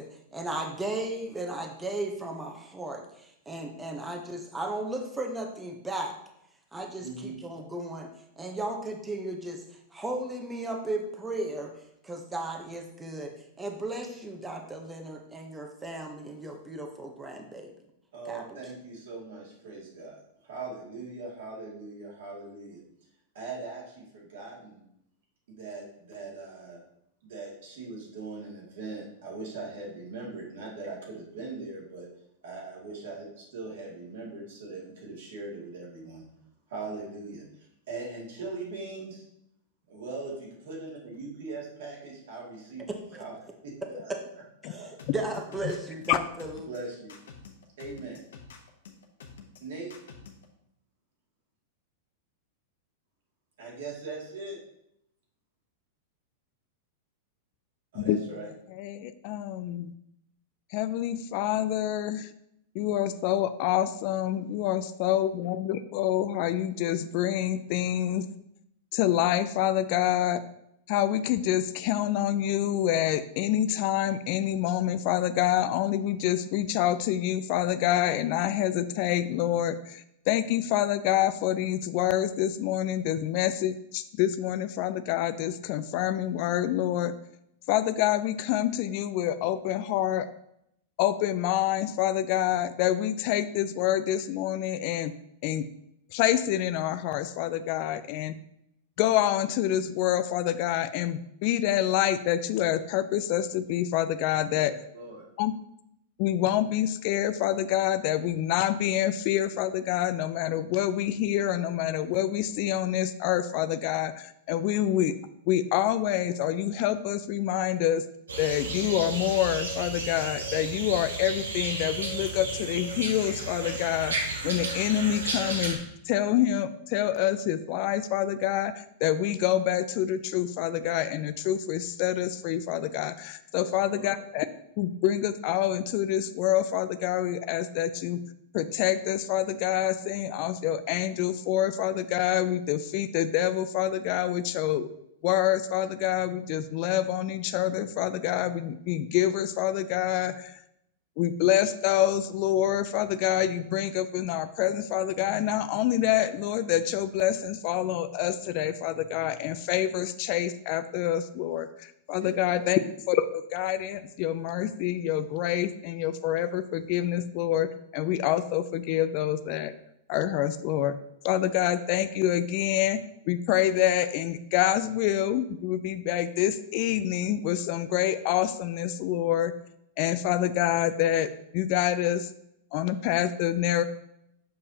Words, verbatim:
And I gave and I gave from my heart. And, and I just, I don't look for nothing back. I just mm-hmm. keep on going. And y'all continue just holding me up in prayer because God is good. And bless you, Doctor Leonard, and your family and your beautiful grandbaby. Oh, God thank you so much. Praise God. Hallelujah, hallelujah, hallelujah. I had actually forgotten that that uh, that she was doing an event. I wish I had remembered. Not that I could have been there, but I, I wish I still had remembered so that we could have shared it with everyone. Hallelujah. And, and chili beans, well, if you could put them in a U P S package, I'll receive them. Hallelujah. God bless you, Doctor Bless you. Amen. Nate, I guess that's it. Oh, that's right. Okay. Um, Heavenly Father, you are so awesome. You are so wonderful how you just bring things to life, Father God. How we could just count on you at any time, any moment, Father God. Only we just reach out to you, Father God, and not hesitate, Lord. Thank you, Father God, for these words this morning, this message this morning, Father God, this confirming word, Lord. Father God, we come to you with open heart, open minds, Father God, that we take this word this morning and, and place it in our hearts, Father God, and go out into this world, Father God, and be that light that you have purposed us to be, Father God, that yes, Lord. We won't be scared, Father God, that we not be in fear, Father God, no matter what we hear or no matter what we see on this earth, Father God. And we, we, we always, or you help us remind us that you are more, Father God, that you are everything, that we look up to the hills, Father God, when the enemy come and tell him, tell us his lies, Father God, that we go back to the truth, Father God, and the truth will set us free, Father God. So, Father God, who bring us all into this world, Father God. We ask that you protect us, Father God. Send off your angel for it, Father God. We defeat the devil, Father God, with your words, Father God. We just love on each other, Father God. We be givers, Father God. We bless those, Lord, Father God, you bring up in our presence, Father God. Not only that, Lord, that your blessings follow us today, Father God, and favors chase after us, Lord. Father God, thank you for your guidance, your mercy, your grace, and your forever forgiveness, Lord. And we also forgive those that hurt us, Lord. Father God, thank you again. We pray that in God's will, we will be back this evening with some great awesomeness, Lord. And Father God, that you guide us on the path of narrow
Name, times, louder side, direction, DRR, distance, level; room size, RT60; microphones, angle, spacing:
voice 1, 0.0-6.2 6.7-8.1 8.4-9.6 9.9-11.7 12.0-13.3 13.6-17.7 18.3-18.6 42.9-43.2 44.6-46.7, right 1 dB, 10° right, 3 dB, 0.9 m, -35 dB
voice 2, 7.0-7.4 18.1-20.2 20.4-22.8 23.3-24.8 25.5-26.8 27.2-32.1 32.4-36.2 36.7-39.2 39.9-43.3 43.6-44.1 44.6-44.9 46.6-47.1 47.8-48.2 49.6-49.9 53.6-54.6 57.9-58.5 104.5-105.2 133.5-134.1 162.2-162.7, right 3 dB, 70° right, -3 dB, 2.2 m, -40 dB
sound 1, 45.0-50.4, left 6 dB, 80° left, 0.9 m, -48 dB
voice 3, 58.0-59.9 60.7-62.3 62.7-68.3 68.9-70.4 70.9-87.1 87.7-90.3 91.0-95.1 95.4-95.7 96.1-98.4 99.0-104.7 105.4-105.5 106.2-115.1 115.5-118.0 118.4-124.1 124.4-134.5 134.8-138.2 138.5-144.9 145.2-150.5 151.2-162.8 163.1-169.7 170.1-170.9 171.2-179.5 180.0-182.3 182.7-183.8, left 12 dB, 55° left, 12 dB, 0.4 m, -27 dB
sound 2, 118.3-125.8, right 3 dB, 90° right, 1.0 m, -33 dB
6.8 x 5.3 x 2.8 m, 0.77 s
hypercardioid pair, 110°, 0 cm